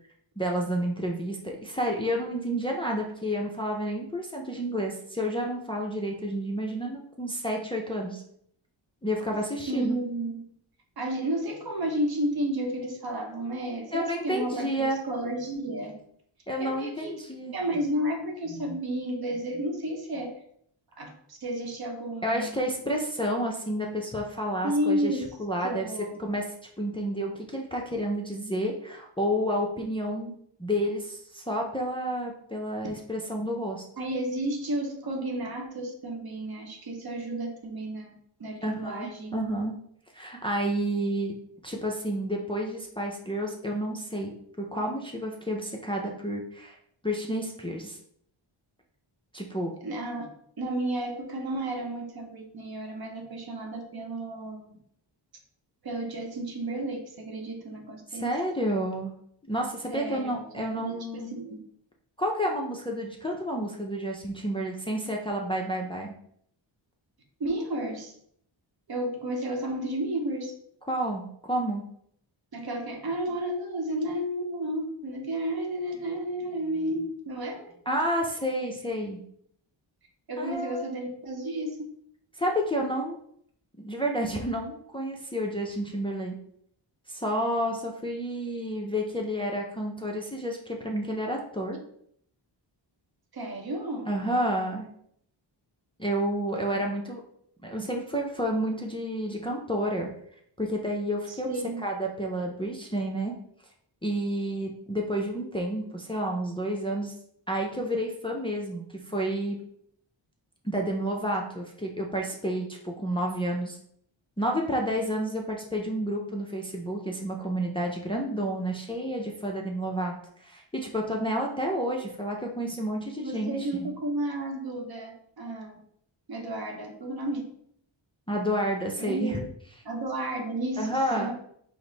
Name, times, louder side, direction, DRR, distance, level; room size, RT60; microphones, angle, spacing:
voice 1, 0.4-8.2 9.0-10.0 13.9-15.0 16.5-17.5 22.2-25.9 26.2-30.3 30.6-33.8 38.6-39.7 40.1-41.3 41.6-44.3 44.6-46.8 47.0-48.0 49.3-49.7 58.1-59.1 59.5-61.3 62.2-66.1 70.9-71.8 77.9-79.2 80.4-80.9 82.4-83.2 83.8-86.4 87.1-91.8 94.1-94.9 96.0-97.2 97.6-100.1 100.6-101.5 101.8-103.3 104.0-107.1 107.5-109.6 110.6-113.8 114.4-120.1 120.4-123.9 128.3-129.4 130.8-131.3, equal, 10° left, -1 dB, 0.5 m, -30 dB
voice 2, 9.7-10.4 11.0-16.0 16.6-17.2 17.5-20.3 21.0-22.6 24.6-25.3 25.6-26.2 34.0-38.1 38.4-39.4 49.8-50.3 50.6-54.8 55.8-58.3 59.9-61.6 67.4-68.1 68.9-70.5 72.5-77.7 80.3-81.9 93.3-94.1 101.3-101.8 123.2-125.8 126.3-127.4 129.0-129.4 129.9-131.3, right 1 dB, 50° right, 3 dB, 0.9 m, -32 dB
4.9 x 2.1 x 3.9 m, 0.68 s
cardioid pair, 85°, 47 cm